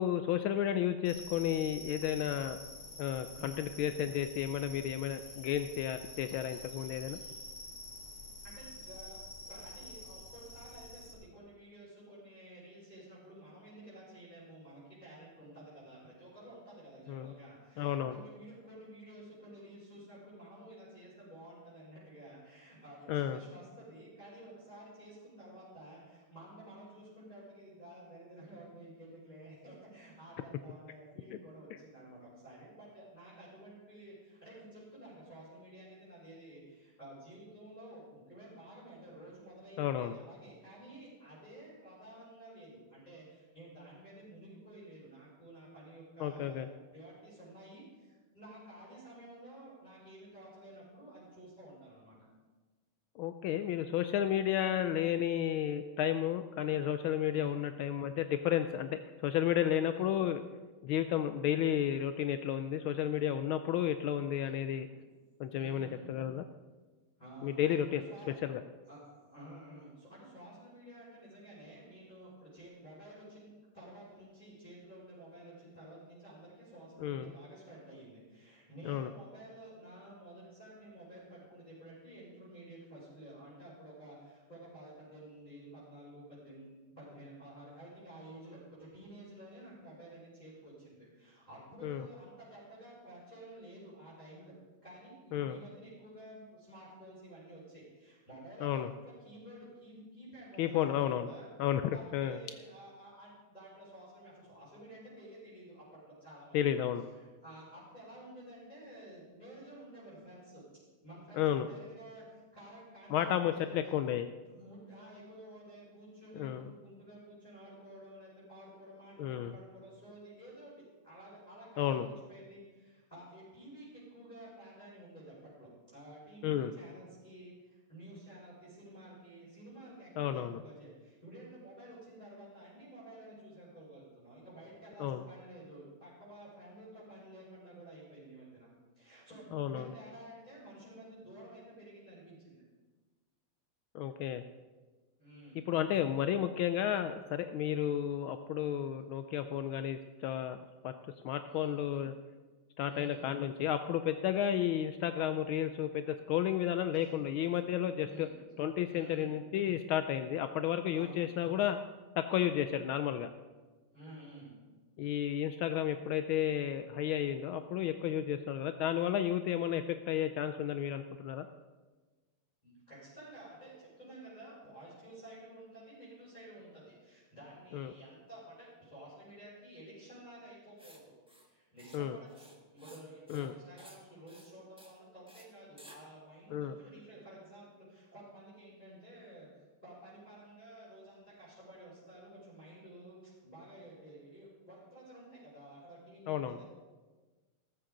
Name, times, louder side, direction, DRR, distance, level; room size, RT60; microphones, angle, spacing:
voice 1, 0.0-2.6 3.0-7.2 17.1-17.3 17.8-18.2 23.1-23.4 39.8-40.1 46.2-46.7 53.2-60.4 60.8-64.9 65.4-66.4 67.4-68.0 68.5-68.6 77.0-77.3 78.9-79.1 91.8-92.1 95.3-95.6 98.6-98.9 100.6-101.3 101.6-101.8 102.1-102.4 106.5-107.0 111.4-111.7 113.1-114.3 116.4-116.7 119.2-119.6 121.8-122.1 126.4-126.7 130.2-130.6 135.0-135.2 139.5-139.9 143.9-144.4 145.7-150.6 150.8-150.9 151.2-152.1 152.8-158.3 158.6-161.8 162.2-163.3 165.0-171.5 177.7-177.9 181.9-182.2 183.3-183.5 186.5-186.7 196.3-196.6, left 10 dB, 80° left, 9 dB, 1.4 m, -32 dB
sound 1, 1.0-11.1, left 2 dB, 55° left, 3.9 m, -48 dB
voice 2, 3.3-3.6 8.4-9.2 9.5-52.2 57.3-57.5 60.0-60.2 64.6-65.1 65.6-66.2 67.2-68.4 68.9-94.5 94.8-101.5 101.9-106.7 107.2-110.6 111.0-114.0 114.4-120.7 121.0-142.6 145.2-145.7 151.5-151.7 152.9-153.3 157.0-157.1 158.1-158.3 158.9-159.3 160.9-161.2 163.9-164.6 172.6-181.1 181.4-196.6, right 1 dB, 20° left, -10 dB, 5.3 m, -52 dB
Writing, 180.8-181.0 181.3-181.5 181.8-182.0 182.3-183.0 183.3-183.5 183.8-184.0 184.3-184.5 184.8-184.9 185.3-185.4 185.8-186.0, equal, 5° right, 0.9 m, -56 dB
14.0 x 14.0 x 3.8 m, 1.3 s
omnidirectional pair, 2.3 m